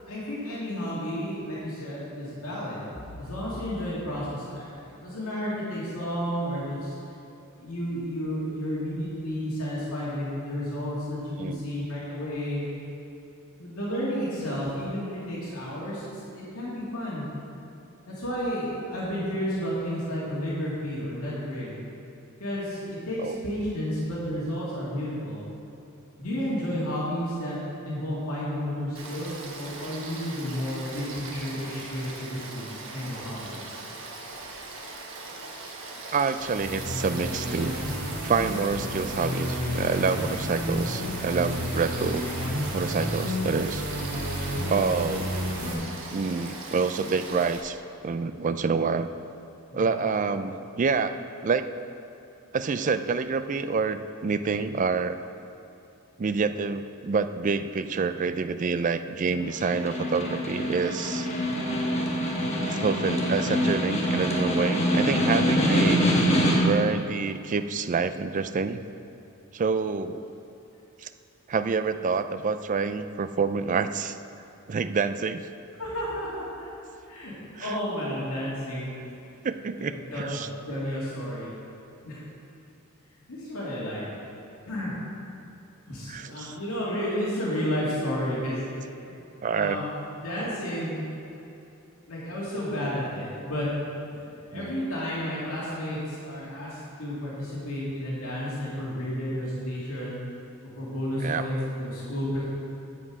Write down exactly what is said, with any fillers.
I think any hobby, like you said, is valid as long as you enjoy the process of it. Doesn't matter if it takes long or it's you you you're immediately satisfied with the results that you can see right away. The learning itself, even if it takes hours, it's it can be fun. That's why I've been curious about things like calligraphy or lettering, because it takes patience, but the results are beautiful. Do you enjoy hobbies that involve fine motor skills, or, or do you lean more into creativity kind of hobbies? Actually, it's a mix too. Find more skills hobbies. I love motorcycles. I love retro motorcycles. That is. Um, mm, I also take rides um, once in a while. Well, um, yeah, like as you said, calligraphy or knitting are mediative but big picture creativity like game design or photography is fulfilled as a journey in a different way. I think having the variety keeps life interesting. So, have you ever thought about trying performing arts like dancing? Oh man, dancing. Gotta tell you a story. This is what I like. Um, you know, re- this is a real life story because All right. um, dancing, like I was so bad at it, but every time my classmates are asked to participate in a dance, like for birthday presentation or for bonus Yeah. points for the school,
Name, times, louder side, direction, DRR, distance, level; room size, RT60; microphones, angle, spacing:
voice 1, 0.1-6.9 7.6-12.6 13.6-17.2 18.1-21.8 22.4-25.4 26.2-27.6 27.9-32.6 32.9-33.5 44.5-44.8 49.7-50.1 75.8-76.7 77.1-77.3 77.6-78.9 80.1-81.6 82.0-82.2 83.3-84.0 84.7-85.0 85.9-88.6 89.5-89.9 90.2-91.0 92.1-93.7 94.1-100.2 100.6-102.5, equal, 75° left, -7 dB, 2.3 m, -32 dB
Frog / Stream, 29.0-47.6, right 3 dB, 60° right, 1.2 m, -40 dB
voice 2, 36.1-37.8 38.2-42.3 42.7-43.8 44.7-45.3 46.1-47.8 48.0-49.1 49.7-51.7 52.5-55.2 56.2-61.3 62.7-66.1 66.6-68.8 69.5-70.2 71.0-71.1 71.5-74.2 74.7-75.5 77.6-77.8 79.4-80.5 86.1-86.5 89.4-89.8 94.5-94.7 101.2-101.5, right 5 dB, 35° right, 11 dB, 0.3 m, -27 dB
sound 1, 36.4-45.7, equal, 85° right, 2.6 m, -31 dB
Snare drum, 59.4-66.9, equal, 30° left, 1.3 m, -25 dB
9.8 x 7.8 x 4.8 m, 2.9 s
head